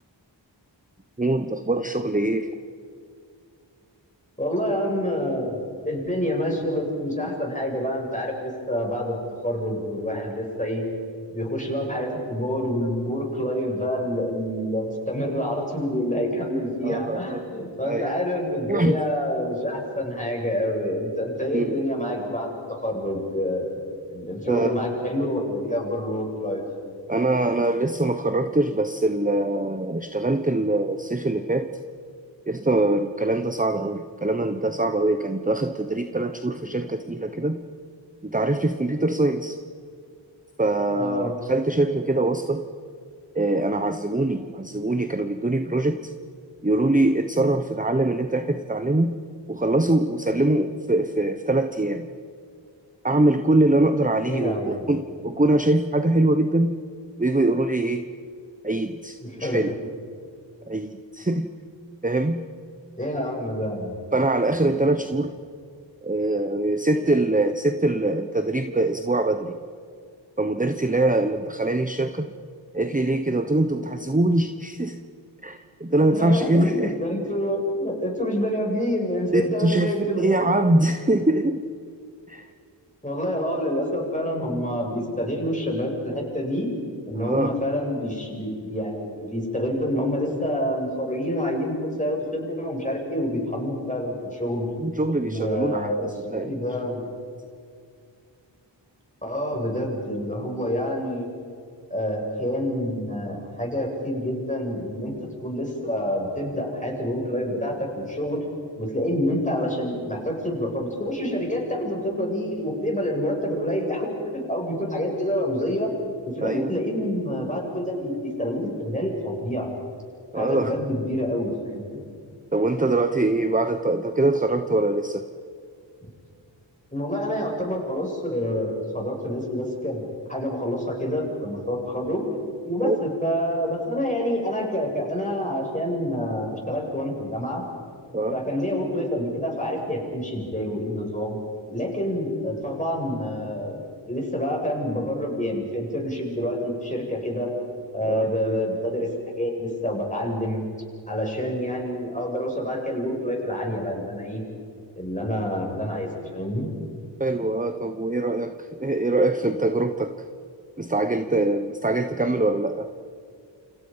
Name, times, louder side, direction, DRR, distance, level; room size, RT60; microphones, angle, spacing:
voice 1, 1.2-2.5 16.8-17.4 17.8-18.1 18.7-19.0 21.5-21.8 24.5-24.7 27.1-31.7 32.5-37.6 38.2-39.6 40.6-42.6 43.3-46.1 46.6-49.1 49.5-52.1 53.0-56.7 57.2-58.0 58.6-59.7 60.7-61.5 62.0-62.4 64.1-65.3 66.0-69.6 70.4-72.3 72.7-75.0 75.4-76.9 79.3-81.6 82.3-82.4 87.1-87.5 94.8-95.9 96.3-96.6 116.4-116.7 120.3-120.7 122.5-125.2 132.8-133.0 138.1-138.4 148.0-148.3 157.2-158.5 158.8-160.1 160.8-162.9, right 2 dB, 15° right, 8 dB, 1.0 m, -23 dB
voice 2, 4.4-9.2 9.4-10.8 11.3-23.8 24.1-26.7 40.9-41.4 54.3-54.8 59.2-59.6 63.0-63.9 76.1-80.4 83.0-86.7 87.1-94.7 95.2-97.0 99.2-101.3 101.9-105.1 105.4-108.4 108.8-115.9 116.2-119.7 120.3-122.0 126.9-130.0 130.3-132.2 132.7-137.6 138.3-141.4 141.7-147.5 147.9-149.1 149.4-150.6 151.1-154.4 155.0-156.7, equal, 15° left, -1 dB, 7.8 m, -27 dB
29.5 x 26.5 x 5.7 m, 2.3 s
wide cardioid pair, 50°, 45 cm